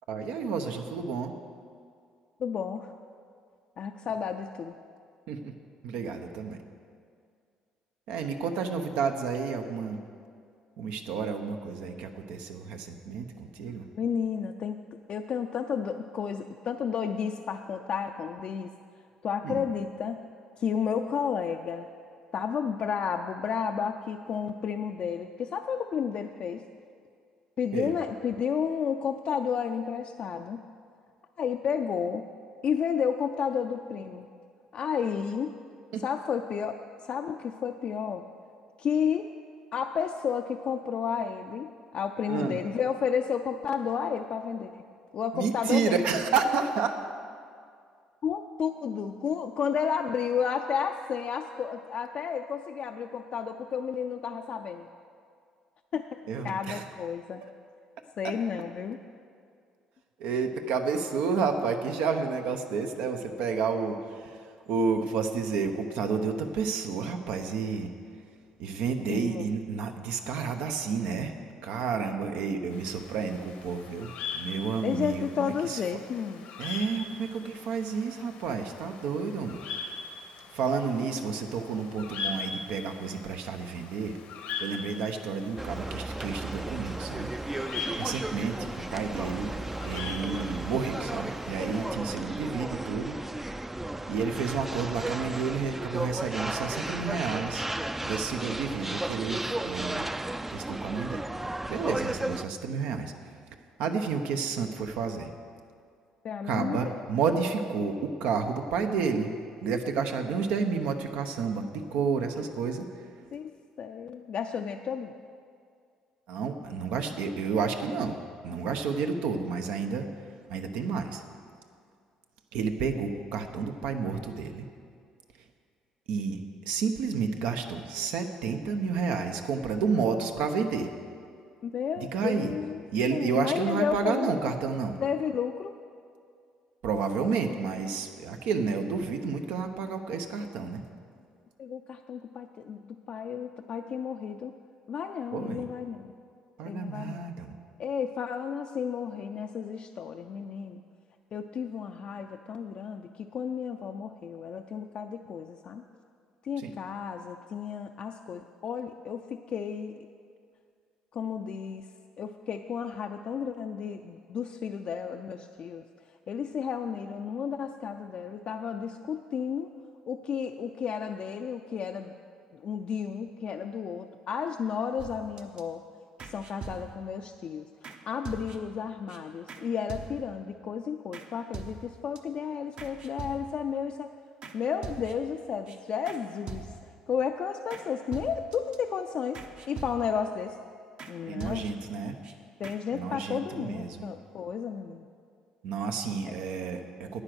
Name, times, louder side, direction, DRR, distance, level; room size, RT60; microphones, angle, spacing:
voice 1, 0.1-1.3 5.3-5.5 5.8-6.6 8.1-10.0 10.8-13.9 19.4-19.6 27.7-27.9 35.9-36.0 42.3-42.6 45.3-47.0 56.3-56.8 58.2-58.3 60.2-67.9 68.6-71.3 71.6-75.8 76.6-79.6 80.5-84.2 84.6-87.3 88.0-89.6 89.8-93.2 94.1-97.7 98.0-100.2 100.5-101.2 101.7-103.1 103.8-105.3 106.4-109.4 109.6-112.9 116.3-118.2 118.4-120.1 120.5-121.2 122.5-124.7 126.1-126.4 126.7-130.9 132.0-132.5 132.9-135.0 136.8-140.9 145.3-145.7 146.6-147.6 156.6-156.7 191.3-192.2 192.9-194.1 195.6-197.2, right 5 dB, 80° right, 6 dB, 0.8 m, -30 dB
voice 2, 2.4-2.9 3.8-4.8 13.9-14.8 15.1-18.7 19.2-20.2 20.6-21.9 22.3-26.6 27.6-30.7 31.4-32.3 32.6-34.3 34.7-35.5 36.0-38.2 38.8-39.3 39.7-44.8 45.1-46.0 48.2-54.9 55.9-57.4 58.2-59.0 69.1-69.5 74.8-76.5 106.2-107.0 113.3-115.1 131.6-132.8 133.1-134.5 135.0-135.7 141.6-144.5 144.9-146.1 146.7-147.3 147.8-150.8 151.3-155.8 156.4-160.0 161.1-161.8 162.2-165.8 166.3-169.7 170.1-172.1 172.5-175.8 176.2-184.1 184.5-189.4 189.7-190.6 191.1-191.7 192.6-195.1 196.2-196.3, left 7 dB, 55° left, 5 dB, 0.4 m, -32 dB
sound 1, 72.7-91.9, left 5 dB, 80° left, 1.1 m, -42 dB
sound 2, 85.6-102.4, right 1 dB, 10° right, 0.4 m, -34 dB
sound 3, 175.0-175.6 176.2-177.1 177.8-178.0 178.3-178.8 179.1-179.2 179.5-179.6 179.9-180.4 181.1-181.3 181.5-182.2 182.8-183.7 184.4-184.6 184.8-185.4 185.7-185.8 186.1-186.2 186.5-187.0 187.7-187.8 188.1-188.8 189.3-190.3 191.0-191.1 191.4-191.9 192.2-192.3 192.6-192.8, right 5 dB, 55° right, 1.0 m, -43 dB
9.8 x 8.9 x 6.1 m, 2.2 s
supercardioid pair, 85°, 2 cm